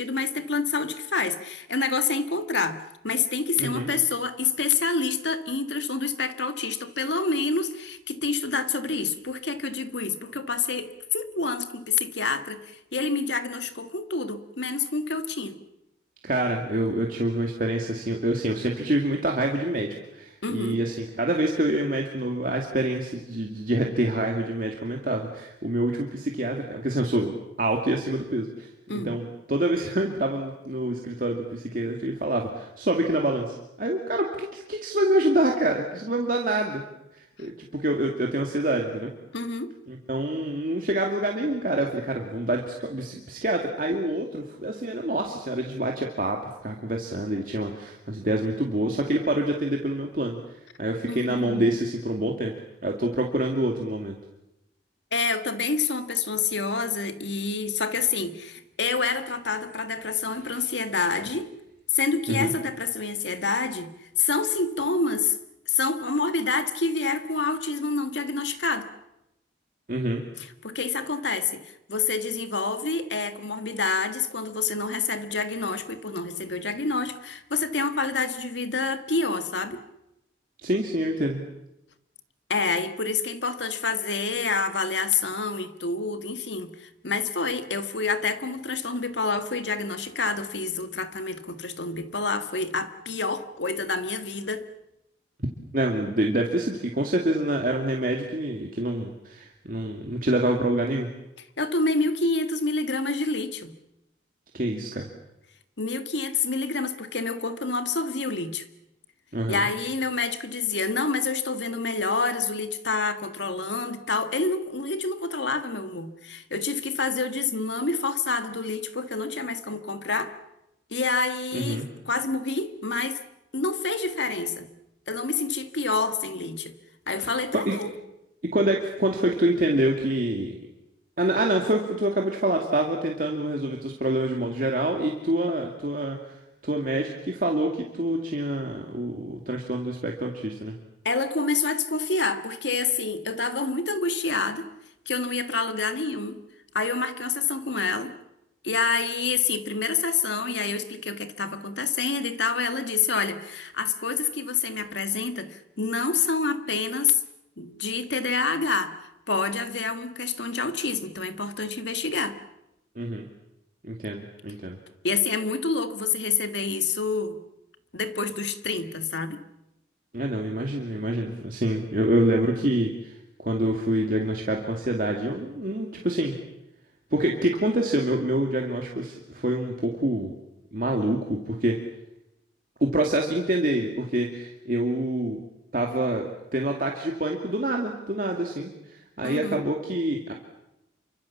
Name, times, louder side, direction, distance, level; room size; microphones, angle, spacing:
voice 1, 0.0-15.6 20.4-20.8 28.9-29.2 39.3-39.7 51.1-51.6 55.1-61.5 61.9-65.4 65.7-68.9 70.4-79.8 82.5-94.7 101.6-103.7 105.8-108.7 109.5-120.3 120.9-123.2 123.5-124.7 125.1-126.7 127.1-127.9 141.1-144.7 145.1-146.4 146.7-148.1 148.6-157.2 157.6-159.0 159.3-162.4 165.0-167.4 167.9-169.4 189.2-189.6, left 4 dB, 85° left, 1.9 m, -27 dB
voice 2, 3.6-3.9 16.2-27.3 27.6-36.8 37.1-39.1 39.9-50.4 50.8-52.5 52.8-54.1 62.3-62.5 69.9-70.2 80.6-81.4 95.7-101.1 104.5-105.1 109.3-109.6 121.5-121.9 127.2-127.8 128.5-130.6 131.2-140.7 163.0-163.3 163.8-164.8 170.1-176.3 177.1-180.3 180.7-181.8 182.8-185.4 185.7-190.3, right 1 dB, 50° right, 2.4 m, -26 dB
28.5 x 25.0 x 7.2 m
head